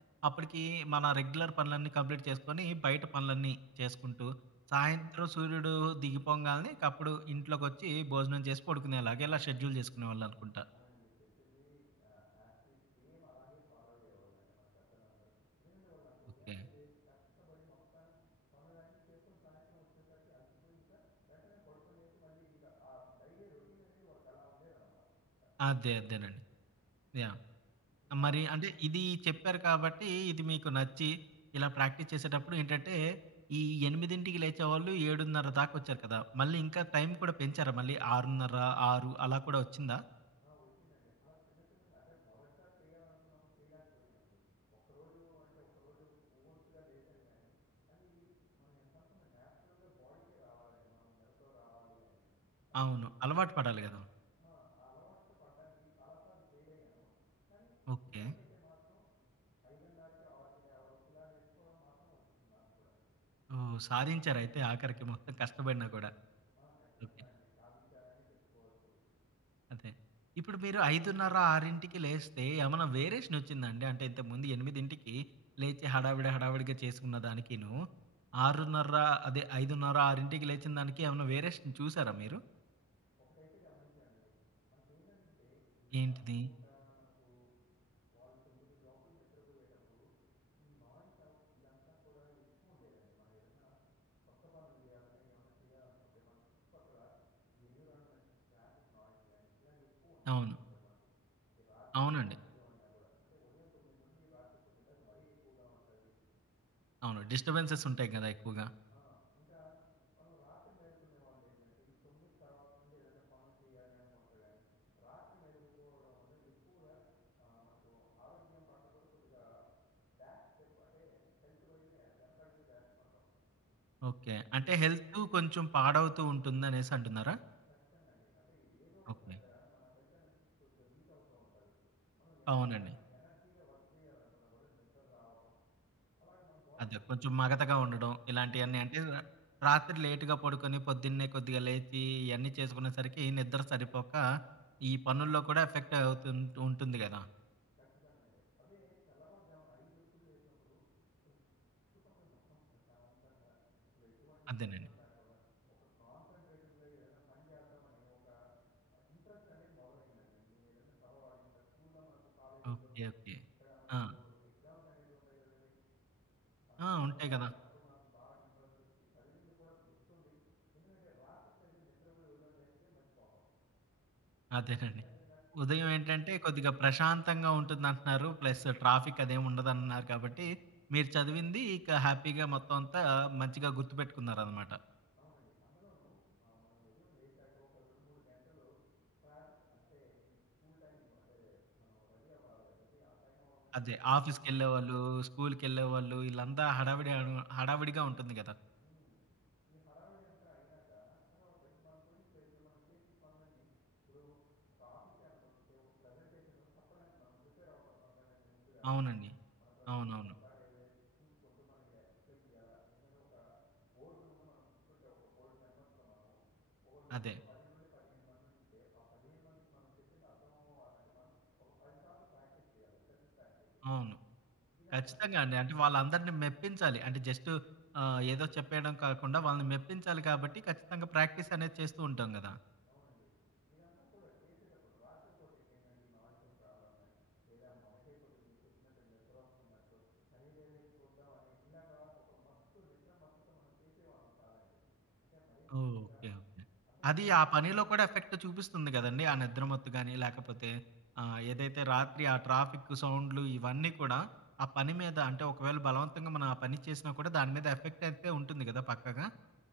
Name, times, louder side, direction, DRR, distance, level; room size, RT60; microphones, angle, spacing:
voice 1, 0.2-4.4 4.7-10.6 16.5-16.6 25.6-26.4 27.1-27.4 28.1-31.2 31.5-33.2 33.5-40.0 52.7-54.0 57.9-58.3 63.5-66.1 69.7-69.9 70.4-75.3 75.6-77.9 78.3-82.4 85.9-86.5 100.3-100.6 101.9-102.3 107.0-108.7 124.0-127.4 129.3-129.4 132.5-132.9 136.8-139.2 139.6-144.4 144.8-147.3 154.5-154.9 162.7-163.4 163.9-164.1 166.8-167.5 174.5-174.9 175.6-180.6 180.9-184.8 193.7-198.6 208.8-209.4 209.9-210.3 217.1-217.3 223.8-224.2 224.9-227.6 227.9-232.6 245.7-246.4 247.0-250.8 251.2-254.3 254.6-259.3, right 6 dB, 90° right, 18 dB, 0.6 m, -34 dB
voice 2, 4.7-5.2 10.7-15.3 15.6-18.1 18.5-21.0 21.3-25.1 25.4-25.5 28.0-28.5 40.4-44.4 44.7-47.6 47.9-52.2 52.7-53.1 54.3-57.1 57.5-57.8 58.1-59.1 59.6-62.9 66.5-69.0 83.2-84.3 84.7-87.8 88.1-90.1 90.6-93.8 94.3-96.4 96.7-97.1 97.5-98.2 98.5-100.3 100.5-101.0 101.6-106.1 108.9-109.8 110.1-114.7 115.0-117.0 117.4-119.7 120.1-123.2 124.6-124.7 127.7-131.7 132.2-135.5 136.2-137.2 138.5-138.9 147.8-150.8 151.2-151.4 151.9-153.6 153.9-155.4 155.7-158.5 158.9-162.9 163.4-165.7 166.7-168.9 169.1-170.4 170.7-173.4 174.6-176.3 185.2-188.8 189.2-190.4 190.6-195.0 198.8-199.3 199.7-203.7 204.0-204.4 204.8-208.9 209.6-210.9 211.2-213.5 213.8-216.4 216.8-221.3 221.6-223.8 224.8-225.4 232.9-233.3 233.7-237.2 237.4-240.0 240.3-244.8 245.2-246.3 246.8-247.2, left 2 dB, 35° left, -6 dB, 5.6 m, -63 dB
29.5 x 21.5 x 4.1 m, 1.2 s
head